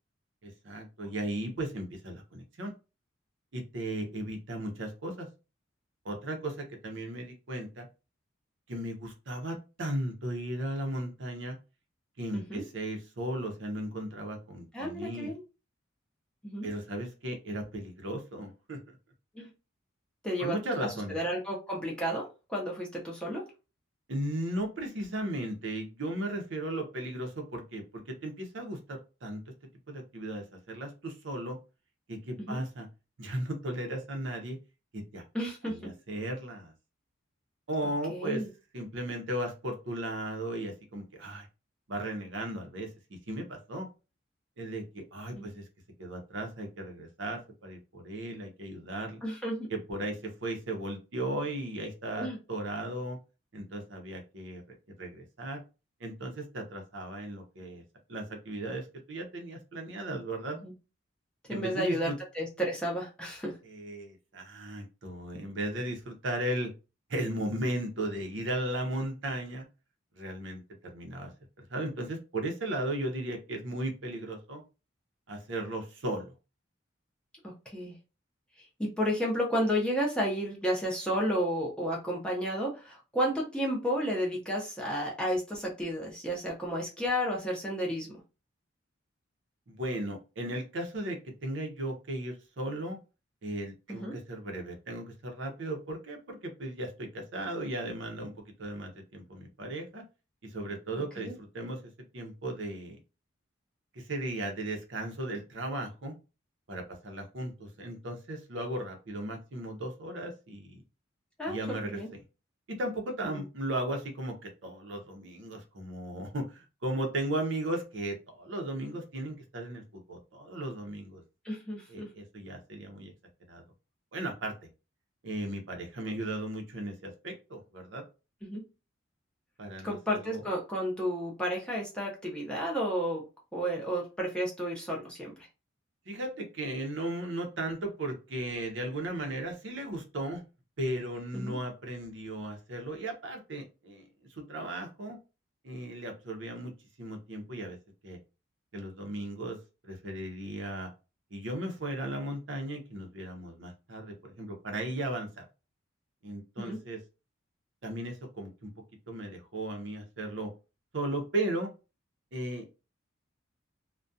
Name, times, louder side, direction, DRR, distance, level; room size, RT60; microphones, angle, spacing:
voice 1, 0.4-2.7 3.5-5.3 6.0-7.9 8.7-11.6 12.2-15.3 16.6-19.0 20.4-21.2 24.1-29.4 29.9-31.6 32.1-32.9 33.2-34.6 34.9-35.2 35.6-36.7 37.7-38.4 38.7-41.5 41.9-43.9 44.6-45.6 46.0-49.2 49.7-53.2 53.5-54.6 55.0-55.6 56.0-57.8 58.1-60.6 61.5-62.2 63.6-66.7 67.1-69.6 70.2-71.3 71.7-74.6 75.3-76.3 89.7-93.0 93.4-100.0 100.4-101.8 102.1-103.0 103.9-106.1 106.7-110.8 111.5-112.0 112.7-121.2 121.9-123.1 123.5-123.6 124.1-124.5 125.2-128.0 129.6-130.4 136.1-140.4 140.8-144.0 144.3-145.2 145.6-146.7 147.0-147.8 148.0-148.2 148.7-149.6 149.8-150.9 151.3-155.5 156.2-157.0 157.8-158.7 159.1-160.5 160.9-161.7 162.3-162.6, right 1 dB, 65° right, 3 dB, 0.7 m, -36 dB
voice 2, 14.7-15.4 16.4-16.7 19.3-19.5 20.2-23.4 32.4-32.6 35.3-35.9 38.1-38.5 49.2-49.7 52.2-52.4 60.5-60.7 61.5-63.6 77.4-77.9 78.8-88.1 93.9-94.1 101.0-101.3 111.4-111.6 111.9-112.1 113.3-113.4 121.4-122.1 128.4-128.6 129.8-133.2 133.5-135.3 141.3-141.6 156.6-156.8, equal, 5° left, -3 dB, 0.6 m, -32 dB
2.3 x 2.2 x 2.6 m, 0.30 s
head